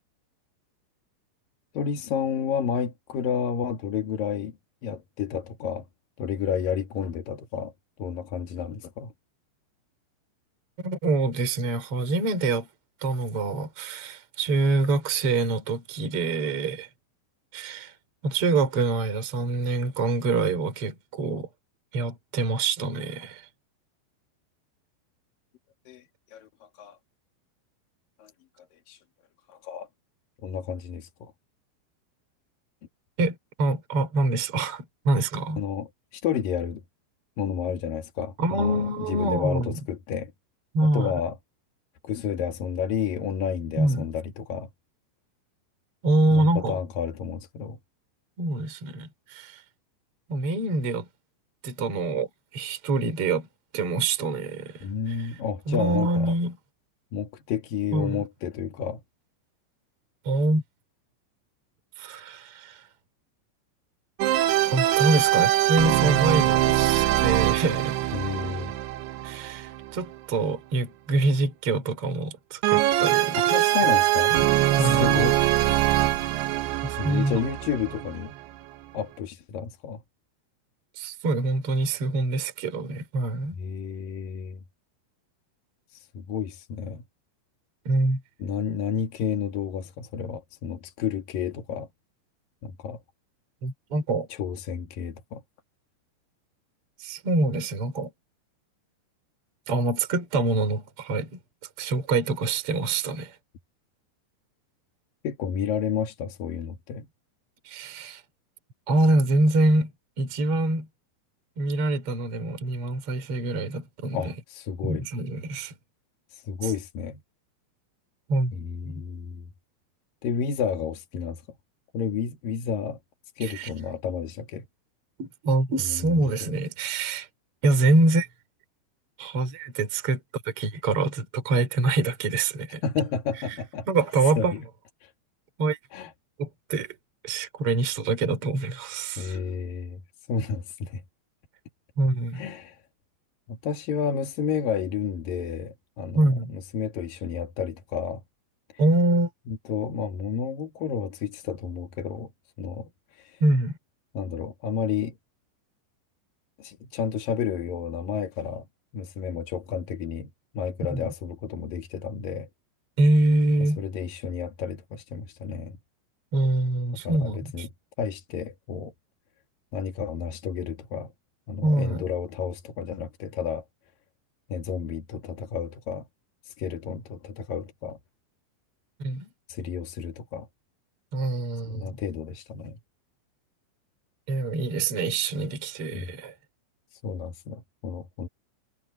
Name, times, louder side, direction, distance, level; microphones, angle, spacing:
voice 1, 1.7-4.5 4.8-5.9 6.2-7.7 8.0-9.1 25.9-27.0 28.2-28.3 28.7-29.0 29.5-29.9 30.4-31.3 35.6-36.8 37.4-40.3 40.8-41.4 42.0-44.7 46.3-47.8 54.8-56.4 57.1-59.0 68.1-68.7 73.5-74.3 74.8-75.4 77.0-78.3 78.9-80.0 83.6-84.6 85.9-87.0 88.4-91.9 92.6-93.0 94.3-95.4 105.2-107.1 114.1-115.1 116.3-117.2 118.5-119.5 120.2-121.4 121.9-123.0 123.4-124.7 125.9-126.5 132.8-133.9 134.4-134.6 135.0-135.1 135.9-136.1 139.2-140.0 140.3-141.0 142.3-142.8 143.5-148.2 149.5-152.3 152.6-153.4 154.1-155.2 156.6-158.7 158.9-160.3 160.5-162.5 163.6-165.8 167.0-167.7 168.0-168.9 169.7-171.1 171.5-173.6 174.5-176.1 176.4-178.0 179.5-180.5 181.6-182.8 185.9-186.1 186.9-188.3, left 7 dB, 55° left, 3.1 m, -31 dB
voice 2, 10.8-12.7 13.0-16.9 17.5-17.9 18.2-21.5 21.9-23.5 33.2-35.6 38.4-39.7 40.7-41.1 43.8-44.0 46.0-46.8 48.4-49.6 50.3-51.0 51.6-53.5 53.7-55.3 55.7-56.5 57.9-58.2 60.2-60.6 62.0-62.8 64.7-68.1 69.2-73.7 74.3-74.5 74.8-75.2 76.8-77.4 81.0-83.6 87.8-88.2 93.6-94.3 97.0-98.1 99.7-101.4 101.8-103.4 107.6-108.2 108.9-109.9 110.2-110.9 111.6-114.3 114.8-115.7 118.3-118.5 118.8-119.0 123.4-123.7 125.2-127.3 127.6-128.3 129.2-130.2 130.4-132.8 133.9-134.5 135.6-135.8 136.4-136.9 137.2-139.4 142.0-142.5 146.1-146.5 148.8-149.3 153.4-153.7 160.9-161.1 163.0-163.8 166.3-167.7 171.6-172.0 179.0-179.3 181.1-182.0 184.3-186.3, right 2 dB, 30° right, 4.4 m, -25 dB
sound 1, 64.2-70.1 72.6-78.4, right 14 dB, 70° right, 2.7 m, -23 dB
omnidirectional pair, 5.6 m